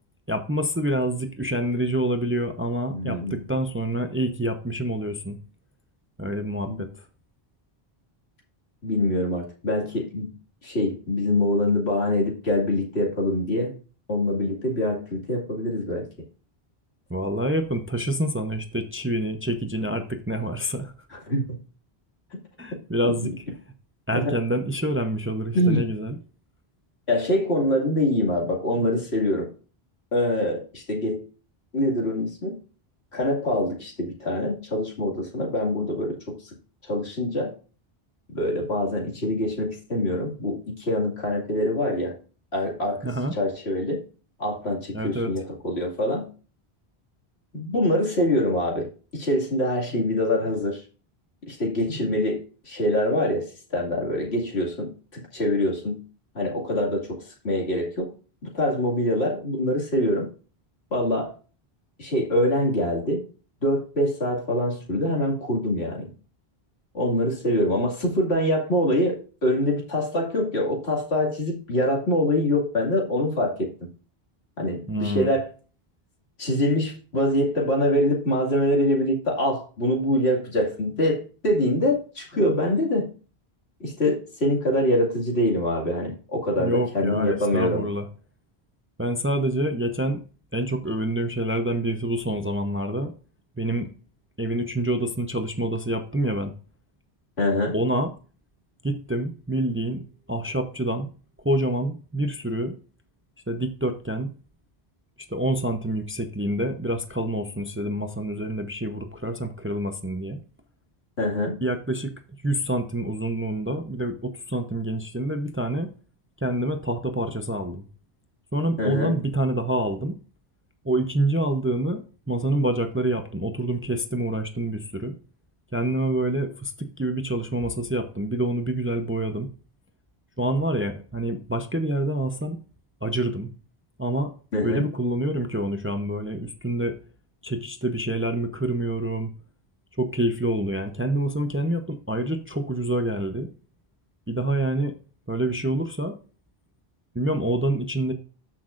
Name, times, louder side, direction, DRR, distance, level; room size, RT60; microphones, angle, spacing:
voice 1, 0.3-5.4 6.2-6.9 17.1-20.9 22.6-23.3 24.1-26.2 43.0-43.3 44.9-45.3 74.9-75.3 86.6-88.1 89.0-90.2 90.5-93.1 93.6-93.9 94.4-96.5 97.7-98.1 98.8-101.1 101.4-102.8 103.5-104.3 105.3-110.4 111.6-115.9 116.4-117.9 118.5-120.2 120.8-125.1 125.7-129.5 130.4-132.6 133.0-133.5 134.0-134.3 134.6-137.0 137.4-139.3 140.0-143.5 144.3-144.9 145.3-146.2 147.1-148.1, right 1 dB, 15° right, 7 dB, 0.6 m, -27 dB
voice 2, 2.9-3.4 6.7-6.8 8.8-10.3 10.6-13.7 14.1-16.1 21.1-21.6 23.0-23.3 24.1-24.3 25.5-25.9 27.1-29.5 30.1-31.2 31.7-32.6 33.1-36.6 36.8-37.5 38.3-42.1 42.5-44.0 44.4-46.3 47.5-50.8 51.4-56.0 56.3-58.1 58.5-60.3 60.9-61.3 62.0-63.2 63.6-66.1 66.9-73.9 74.6-75.5 76.4-83.1 83.8-87.9 97.4-97.7 111.2-111.6 118.8-119.2 134.5-134.8, left 1 dB, 85° left, -2 dB, 2.5 m, -24 dB
13.5 x 5.9 x 2.5 m, 0.37 s
omnidirectional pair, 1.1 m